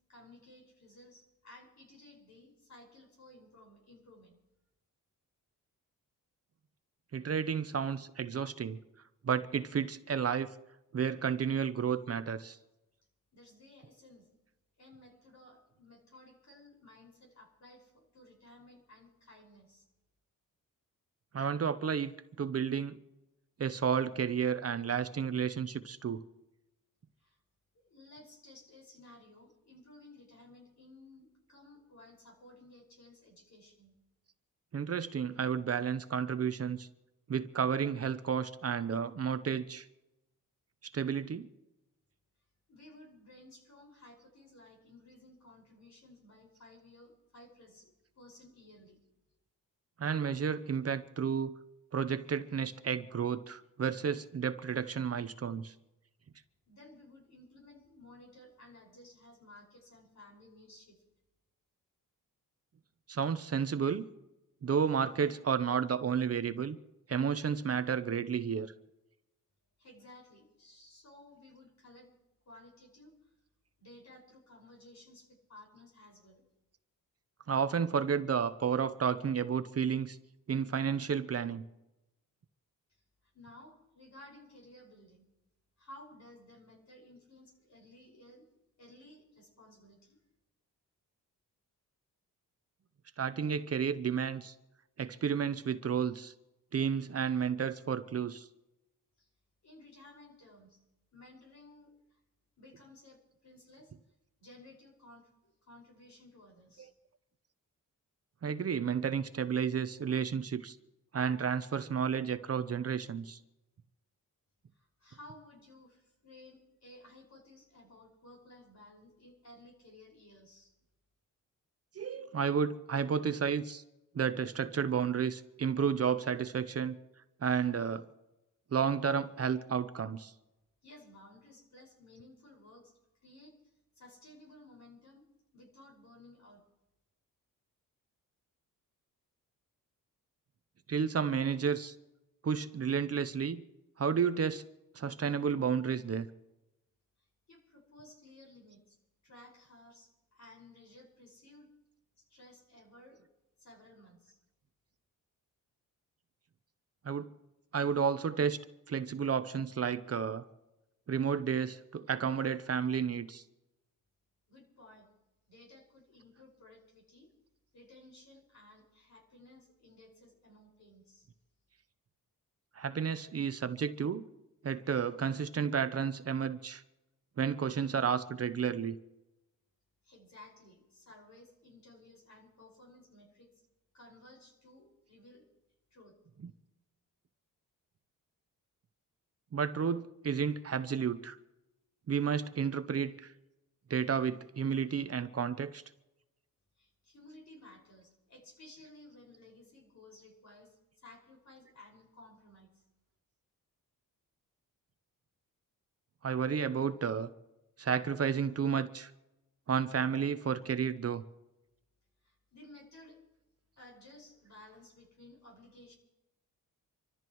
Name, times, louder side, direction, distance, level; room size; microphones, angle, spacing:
voice 1, 0.0-4.4 13.3-14.3 14.8-19.9 27.2-27.4 27.7-33.9 42.7-49.0 56.7-61.0 69.8-72.1 72.4-73.3 73.8-76.4 82.9-85.3 85.8-88.5 88.8-90.2 99.2-99.3 99.6-100.8 101.1-102.2 102.6-103.9 104.4-106.9 114.7-120.7 130.8-132.9 133.2-135.3 135.5-136.6 147.2-149.0 149.2-151.7 152.2-153.2 153.6-154.4 164.5-165.1 165.5-167.3 167.7-171.3 180.0-183.6 183.9-185.5 185.9-186.2 196.8-202.8 212.2-213.2 213.8-216.0, left 1 dB, 50° left, 5.7 m, -56 dB
voice 2, 7.1-8.8 9.2-10.5 10.9-12.6 21.3-23.0 23.6-26.2 34.7-36.9 37.3-39.9 40.8-41.5 50.0-51.5 51.9-55.7 63.1-64.0 64.6-66.8 67.1-68.7 77.5-80.2 80.5-81.6 93.2-94.5 95.0-96.3 96.7-98.5 108.4-110.8 111.1-113.4 122.0-123.8 124.1-127.0 127.4-128.1 128.7-130.3 140.9-141.9 142.4-143.6 144.0-144.6 144.9-146.3 157.0-157.3 157.7-158.6 158.9-160.4 161.1-163.4 172.8-174.2 174.6-176.8 177.4-179.0 186.4-186.5 189.5-191.4 192.1-193.3 193.9-195.8 206.2-207.3 207.8-209.1 209.7-211.2, right 7 dB, 45° right, 0.8 m, -32 dB
27.5 x 13.5 x 3.1 m
cardioid pair, 85°, 34 cm